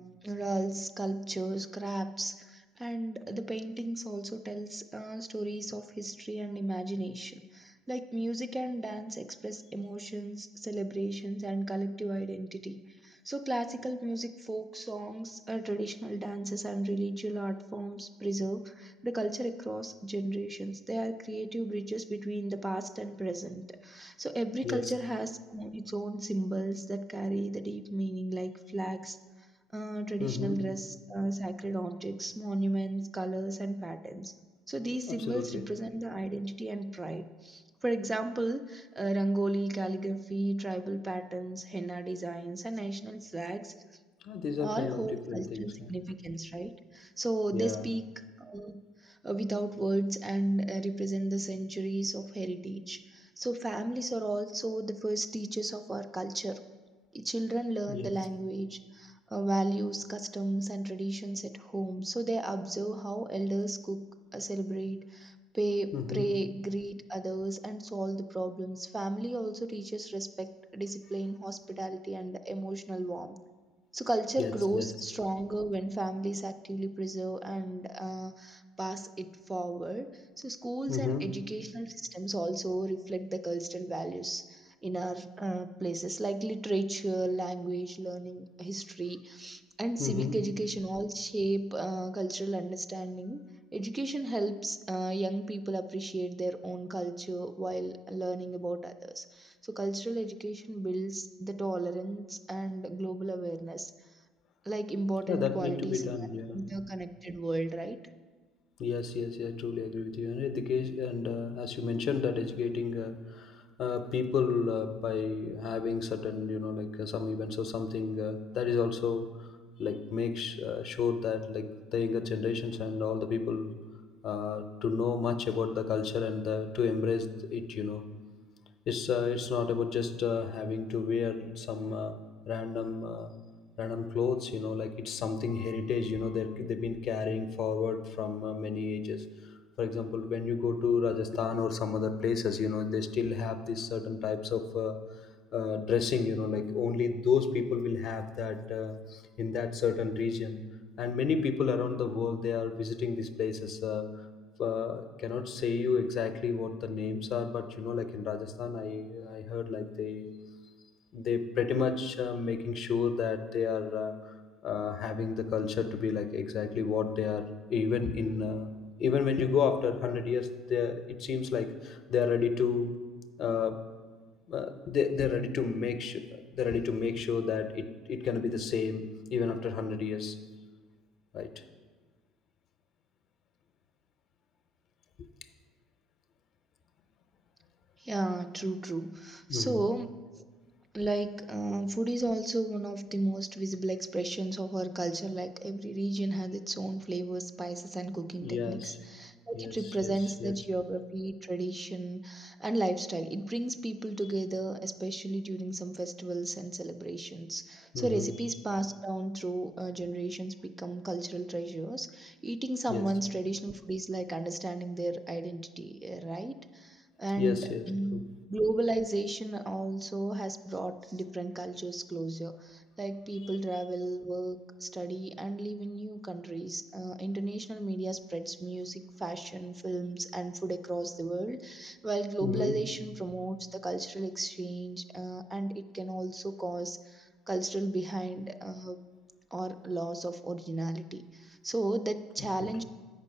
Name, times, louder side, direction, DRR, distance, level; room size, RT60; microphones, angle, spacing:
voice 1, 0.2-29.2 29.7-34.3 34.7-43.9 44.6-48.1 48.4-56.6 57.1-64.1 64.3-73.4 73.9-93.4 93.7-103.9 104.7-108.0 188.0-190.4 190.9-239.0 239.5-242.8, right 2 dB, 15° right, 9 dB, 0.3 m, -34 dB
voice 2, 30.2-30.6 35.1-35.6 44.2-45.9 47.5-47.9 57.9-58.1 65.9-66.3 74.4-74.9 80.9-81.3 90.0-90.4 105.3-106.6 108.8-119.5 119.8-123.8 124.2-128.0 128.9-132.2 132.5-133.3 133.8-139.2 139.8-145.0 145.5-150.7 151.0-154.3 154.6-160.3 161.1-164.3 164.6-168.7 169.0-172.9 173.4-173.8 174.5-180.4 181.3-181.5 185.2-185.3 189.5-189.8 198.4-199.0 199.5-199.8 200.0-200.1 200.4-200.5 207.9-208.3 212.9-213.1 217.4-217.8 218.1-218.2 223.5-223.6 232.4-232.8 242.6-242.8, left 6 dB, 50° left, 9 dB, 0.6 m, -31 dB
7.8 x 5.3 x 5.4 m, 1.4 s
cardioid pair, 120°, 0 cm